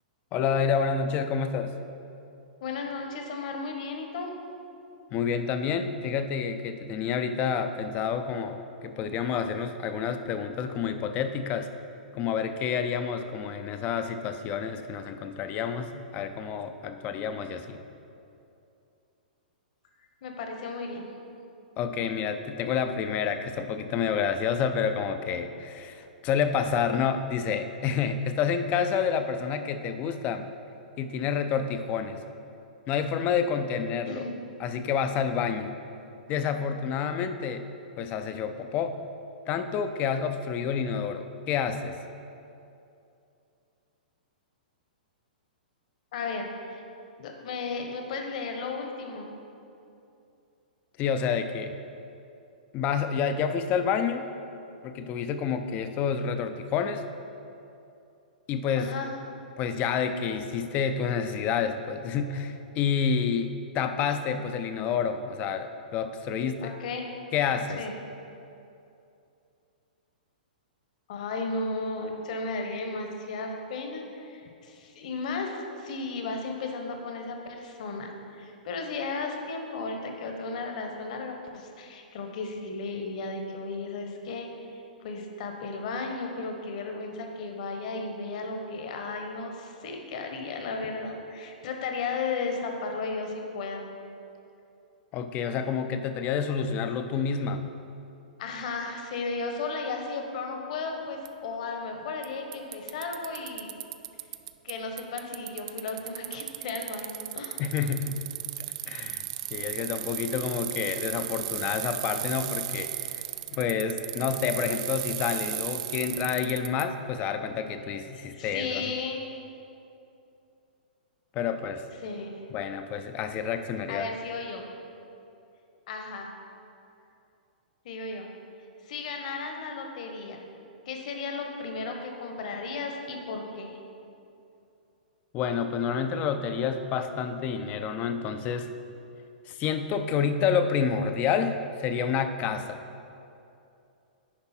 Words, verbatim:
Hola Daira, buenas noches, ¿cómo estás? Buenas noches, Omar. Muy bien, ¿y tú? Muy bien también. Fíjate que te tenía ahorita pensado como que podríamos hacernos algunas preguntas como hipotéticas, como a ver qué haríamos como en esas situaciones que nos encontraríamos, a ver cómo actuaríamos y así. Me parece muy bien. Ok, mira, te tengo la primera, que está un poquito medio graciosa, pero como que suele pasar, ¿no? Dice, estás en casa de la persona que te gusta y tienes retortijones. No hay forma de contenerlo, así que vas al baño. Desafortunadamente, pues has hecho popó, tanto que has obstruido el inodoro. ¿Qué haces? A ver, do- ¿me, me puedes leer lo último? Sí, o sea, de que vas, ya, ya fuiste al baño, porque tuviste como que estos retortijones. Y pues, Ajá. pues ya de que hiciste tus necesidades, pues. Y tapaste pues el inodoro, o sea, lo Ok. obstruiste. ¿Qué haces? Sí. Ay, no, eso me daría demasiada pena. Y más si vas empezando con esa persona. Pero si llevas tiempo, ahorita que yo tengo una relación larga, pues creo que sí le diría de que, oye, ¿sabes qué? Pues tape el baño, pero qué vergüenza que vaya y vea lo que hay, no sé qué haría, la verdad. Trataría de destaparlo yo si puedo. Ok, o sea, como que trataría de solucionarlo tú misma. Ajá, sí, de yo sola y así, pero no puedo, pues, o a lo mejor haría de que me salgo y que no sepan si yo fui la última que entré al baño. Sí, es que está un poquito como que desafortunada esa parte, ¿no? Porque, pues, no sé, por ejemplo, si sale y luego quiere entrar alguien más, pues se va a dar cuenta que tú hiciste eso, ¿no? Sí, Pero pues, sí. bueno, pues así A ver, reaccionaría. sigo yo. Ajá, sigo yo. Si ganaras la lotería, ¿qué sería lo primero que comprarías y por qué? Bueno, pues normalmente la lotería es bastante dinero, ¿no? Entonces, siento que ahorita lo primordial sería una casa.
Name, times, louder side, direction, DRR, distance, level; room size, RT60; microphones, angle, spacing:
voice 1, 0.3-1.7 5.1-11.7 12.1-17.8 21.8-30.5 31.0-32.2 32.9-34.2 34.6-35.7 36.3-37.7 38.0-39.0 39.5-42.0 51.0-51.7 52.7-54.3 54.8-57.0 58.5-58.9 59.6-66.8 67.3-67.8 95.1-97.6 107.6-108.2 108.9-113.2 113.5-118.9 121.3-121.8 122.5-124.1 135.3-138.7 139.5-142.8, left 7 dB, 30° left, 8 dB, 0.5 m, -29 dB
voice 2, 2.6-4.3 20.2-21.0 34.1-34.3 46.1-46.8 47.2-49.3 58.8-59.1 66.6-67.1 67.8-67.9 71.1-93.8 98.4-103.7 104.6-107.6 118.1-119.3 122.0-122.4 123.9-124.7 125.9-126.3 127.8-128.3 128.8-130.4 130.8-133.8, left 4 dB, 55° left, 3 dB, 1.2 m, -34 dB
Bicycle, 101.2-101.3 102.2-102.3 102.5-104.7 105.0-116.8, right 15 dB, 45° right, 0.3 m, -35 dB
10.0 x 5.1 x 4.4 m, 2.7 s
figure-of-eight pair, 115°, 5 cm